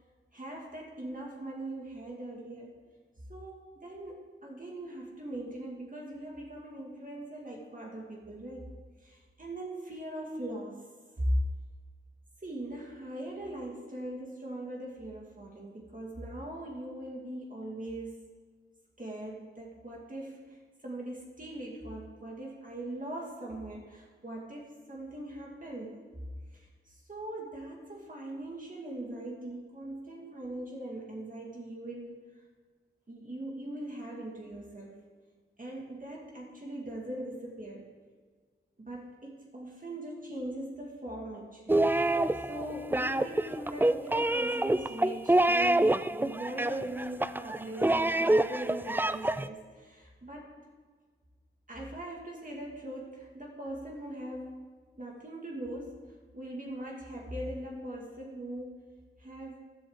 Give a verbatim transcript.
have that enough money you had earlier. So then again you have to maintain it because you have become an influencer like for other people, right? And then fear of loss. See, the higher the lifestyle, the stronger the fear of falling, because now you will be always scared that what if somebody steal it, what, what if I lost somewhere, what if something happened. So that's a financial anxiety, constant financial an- anxiety you will you you will have into yourself, and that actually doesn't disappear, but it's often just changes the form actually. So I think that if a person is rich, they will always have this circumstances. But if I have to say the truth, the person who have nothing to lose will be much happier than the person who have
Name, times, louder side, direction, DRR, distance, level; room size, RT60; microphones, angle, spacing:
voice 1, 0.3-2.7 3.3-8.7 9.0-10.9 11.2-11.4 12.4-18.3 19.0-20.6 20.8-26.0 26.5-32.2 33.1-35.0 35.6-37.9 38.8-42.2 42.5-50.5 51.7-54.6 55.0-58.9 59.2-59.6, right 1 dB, 40° right, -2 dB, 2.2 m, -40 dB
sound 1, 41.7-49.5, right 1 dB, 10° right, 0.3 m, -26 dB
15.0 x 11.5 x 3.8 m, 1.5 s
wide cardioid pair, 70°, 21 cm